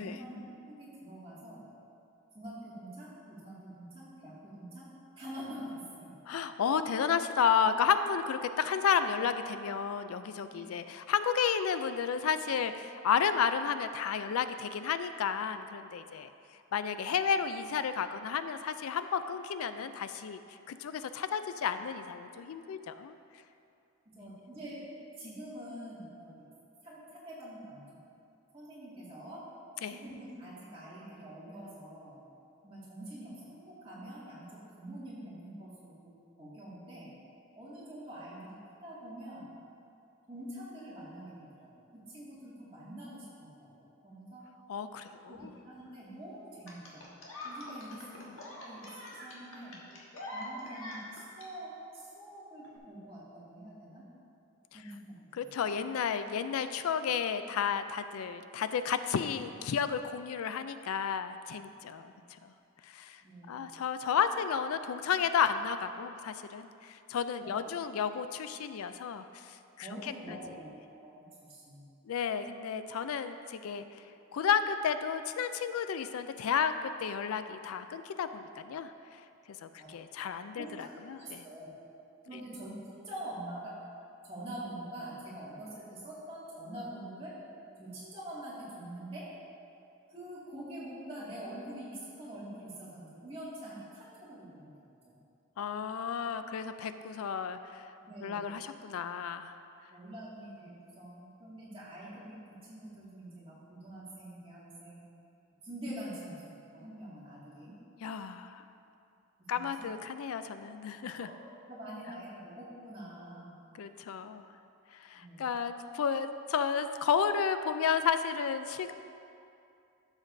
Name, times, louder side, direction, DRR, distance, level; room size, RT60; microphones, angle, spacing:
voice 1, 0.0-1.6 2.3-4.9 5.1-6.1 10.5-10.7 24.1-24.8 25.2-26.5 26.8-27.8 28.5-29.5 29.9-32.2 32.6-37.1 37.5-38.6 38.8-39.5 40.3-44.5 45.3-47.0 47.4-48.9 49.2-49.8 50.3-54.0 54.7-55.2 62.1-62.2 63.2-63.7 67.4-67.5 69.8-71.1 71.5-71.8 79.7-80.2 80.6-81.7 82.3-83.8 84.2-87.4 87.8-89.3 90.1-94.7 95.0-95.1 98.0-98.7 99.9-105.0 105.6-107.7 109.5-109.6 111.2-111.4 111.7-113.5 115.1-115.5, right 1 dB, 25° right, -8 dB, 2.1 m, -45 dB
voice 2, 6.3-16.3 16.7-20.4 20.7-23.1 24.2-24.3 29.8-30.0 44.7-45.5 48.1-48.3 54.7-54.8 55.3-62.1 62.4-62.5 62.8-63.2 63.5-70.6 72.1-74.0 74.3-78.9 79.6-81.4 95.6-97.9 98.2-99.6 108.0-108.6 109.5-111.3 113.8-114.4 114.9-118.9, left 7 dB, 85° left, 11 dB, 0.4 m, -32 dB
sound 1, 46.7-51.5 52.6-52.8, left 1 dB, 70° left, 1.4 m, -44 dB
11.5 x 7.2 x 2.6 m, 2.6 s
head